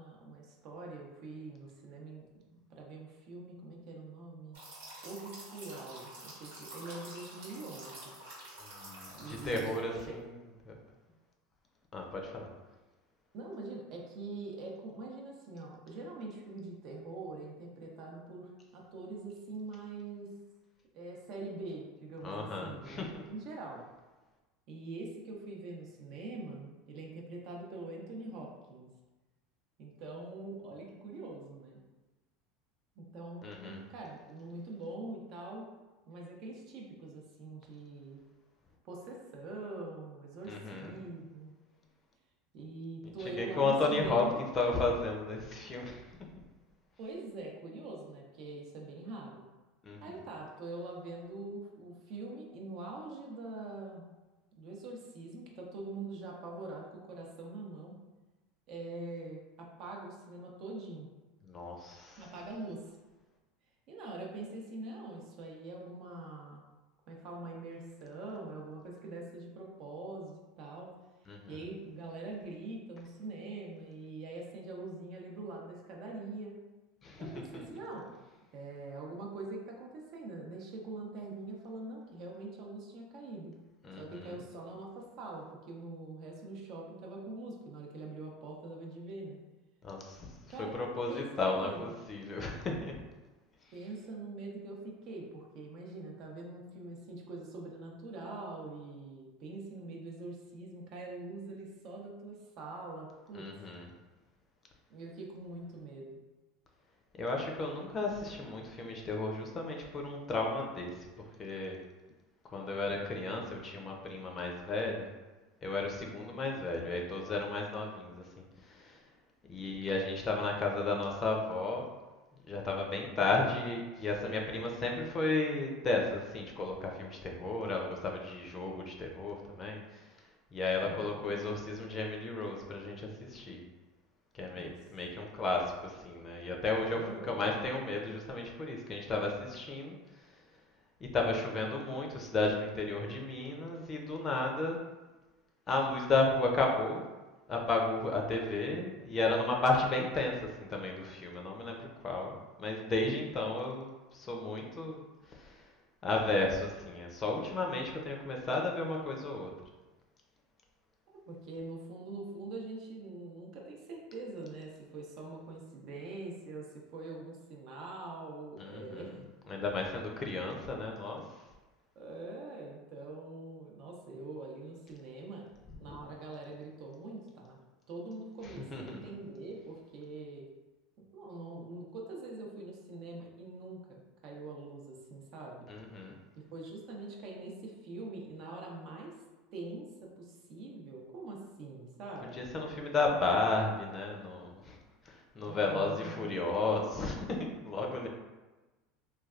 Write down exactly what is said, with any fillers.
uma história, eu fui no cinema para ver um filme, como é que era o nome? O Espinhal, ele é de dois mil e onze. De terror, assim? Ah, pode falar. Não, imagina, é que, é, imagina assim, ó, geralmente filme de terror é interpretado por atores assim mais é, série B, digamos uh-huh. assim, em geral. E esse que eu fui ver no cinema, ele é interpretado pelo Anthony Hopkins. Então, olha que curioso, né? Então, uhum. cara, muito bom e tal, mas aqueles típicos assim de possessão, exorcismo. Uhum. E o que, que o Anthony Hopkins estava fazendo nesse filme? Pois é, curioso, né? Porque isso é bem raro. Uhum. Aí tá, tô eu lá vendo o, o filme e no auge da, do exorcismo, que tá todo mundo já apavorado com o coração na mão, é, apaga o cinema todinho. Nossa. Apaga a luz. E na hora eu pensei assim, não, isso aí é alguma, como é que fala, uma imersão, é alguma coisa que deve ser de propósito e tal. Uhum. E aí a galera grita no cinema, e aí acende a luzinha ali do lado da escadaria. Eu pensei assim, não, é alguma coisa que tá acontecendo. Daí chega o lanterninha falando, não, que realmente a luz tinha caído. Uhum. Só que caiu só na nossa sala, porque no resto do shopping tava com luz, porque na hora que ele abriu a porta dava de ver, né? Nossa, cara, foi proposital, não é possível. Pensa no medo que eu fiquei, porque imagina, tá vendo um filme assim de coisa sobrenatural e bem assim no meio do exorcismo, cai a luz ali só da tua sala, putz, uhum. eu fiquei com muito medo. Eu acho que eu nunca assisti muito filme de terror justamente por um trauma desse, porque quando eu era criança eu tinha uma prima mais velha, eu era o segundo mais velho, e aí todos eram mais novinhos assim. E a gente estava na casa da nossa avó, já estava bem tarde, e essa minha prima sempre foi dessas, assim, de colocar filme de terror, ela gostava de jogo de terror também. E aí ela colocou o Exorcismo de Emily Rose pra gente assistir, que é meio, meio que um clássico, assim, né? E até hoje é o filme que eu mais tenho medo justamente por isso, que a gente estava assistindo, e estava chovendo muito, cidade no interior de Minas, e do nada a luz da rua acabou, apagou a T V e era numa parte bem tensa assim também do filme, eu não me lembro qual, mas desde então eu sou muito averso assim, é só ultimamente que eu tenho começado a ver uma coisa ou outra. Porque no fundo, no fundo a gente nunca tem certeza, né? Se foi só uma coincidência, ou se foi algum sinal. Uhum. É... Ainda mais sendo criança, né? Nossa. É, então, nossa, eu ali no cinema, na hora a galera gritou muito, tá? Todo mundo ficou meio sem entender, porque não, não, quantas vezes eu fui no cinema e nunca caiu a luz assim, sabe? Uhum. E foi justamente cair nesse filme e na hora mais tensa possível, como assim, sabe? Podia ser no filme da Barbie, né? No, no Velozes e Furiosos, logo ali.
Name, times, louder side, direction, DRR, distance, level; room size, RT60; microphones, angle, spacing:
voice 1, 0.0-2.3 2.7-4.6 5.0-8.1 9.2-10.2 13.3-20.3 20.9-23.8 24.7-28.9 29.8-31.8 33.0-35.7 36.1-38.2 38.8-41.5 42.5-44.4 47.0-49.4 50.0-54.1 54.6-58.0 58.7-61.1 62.2-62.8 63.9-66.6 67.1-70.9 71.5-76.6 77.2-78.1 78.5-83.5 84.0-89.4 90.5-91.9 93.7-103.5 104.9-106.2 123.2-123.3 130.8-131.2 134.6-134.7 136.9-137.4 161.1-169.2 172.0-175.5 175.8-177.6 177.9-180.5 181.1-185.7 186.4-189.2 189.5-192.4 195.4-196.4, right 2 dB, 55° right, -1 dB, 0.6 m, -44 dB
sound 1, 4.5-10.0, right 1 dB, 90° right, 1.1 m, -48 dB
voice 2, 8.6-10.2 10.7-10.8 11.9-12.5 22.2-23.2 33.4-33.8 40.5-40.9 43.0-44.2 44.5-46.0 46.3-46.4 49.8-50.1 61.4-62.3 71.3-71.5 77.0-77.3 77.5-77.6 83.8-84.4 89.8-93.0 103.3-103.9 107.2-111.1 111.4-111.8 112.5-115.1 115.6-119.0 119.5-121.9 122.5-130.0 130.5-133.6 134.3-140.0 141.1-144.8 145.7-147.0 147.5-155.0 155.3-155.7 156.0-159.5 168.6-169.0 169.5-171.2 175.9-176.0 178.4-179.0 185.7-186.1 192.3-194.8 195.1-198.1, left 3 dB, 30° left, 1 dB, 0.5 m, -34 dB
3.2 x 2.3 x 2.4 m, 1.2 s
supercardioid pair, 105°, 0 cm